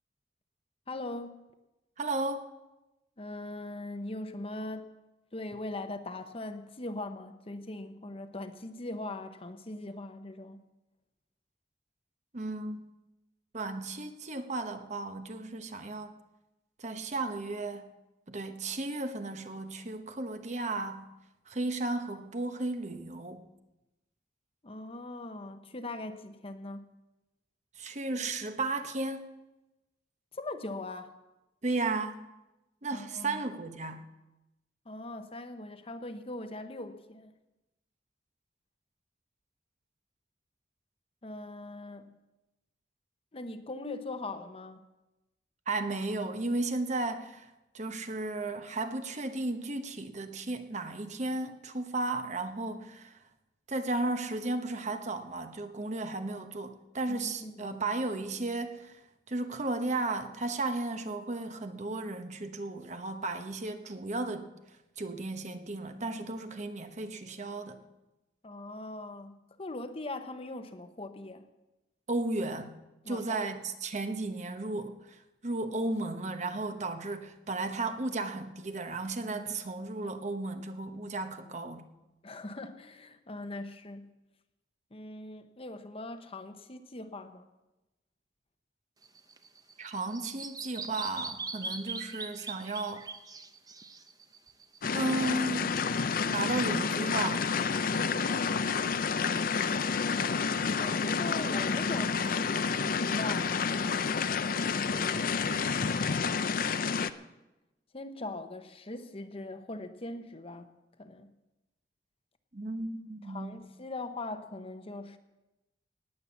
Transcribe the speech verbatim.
Hello，Hello，嗯，你有什么对未来的打算计划吗？最近或者短期计划、长期计划这种？嗯，短期计划的话，我就是想要在下个月，不对，七月份的时候去克罗地亚黑山和波黑旅游，哦，去大概几天呢？去十八天。这么久啊？对呀，那三个国哦，家。哦，三个国家，差不多一个国家六天。嗯，那你攻略做好了吗？还没有，因为现在就是还不确定具体的天哪一天出发，然后再加上时间不是还早嘛，就攻略还没有做。但是西呃，把有一些就是克罗地亚，它夏天的时候会很多人去住，然后把一些主要的酒店先定了，但是都是可以免费取消的。哦，克罗地亚他们用什么货币啊？欧元就哦，在欧。前几年入入欧盟了，然后导致本来它物价很低的，然后现在自从入了欧盟之后，物价可高了。嗯，那是。嗯，那有什么长期计划吗？长期计划可能就是想要，嗯，达到永居吧。哦，其实我也想去一下，先找个实习制或者兼职吧，可能。长嗯，期的话，可能就是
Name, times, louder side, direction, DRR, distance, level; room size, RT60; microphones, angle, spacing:
voice 1, 0.9-1.4 3.2-4.9 5.3-10.6 24.6-26.9 30.3-31.1 32.9-33.4 34.8-37.3 41.2-42.1 43.3-44.8 57.1-57.8 68.4-71.5 73.0-73.5 82.2-84.1 84.9-87.5 97.8-99.2 99.6-100.0 100.8-105.6 107.9-110.7 111.0-111.3 113.2-115.2, left 2 dB, 35° left, 9 dB, 0.9 m, -41 dB
voice 2, 2.0-2.4 12.3-12.9 13.5-16.1 16.8-17.9 18.3-21.1 21.5-23.4 27.8-29.2 31.6-32.2 32.8-34.0 45.7-47.5 47.7-53.2 53.7-59.0 59.3-64.5 65.0-67.8 72.1-72.8 73.1-81.9 89.8-93.1 94.9-95.7 96.3-97.5 112.5-113.6, right 2 dB, 45° right, 8 dB, 1.1 m, -34 dB
Bird vocalization bird call bird song, 89.0-94.9, right 4 dB, 20° right, 0.8 m, -41 dB
sound 1, 94.8-107.1, left 5 dB, 55° left, 0.6 m, -29 dB
18.5 x 8.6 x 7.2 m, 1.0 s
head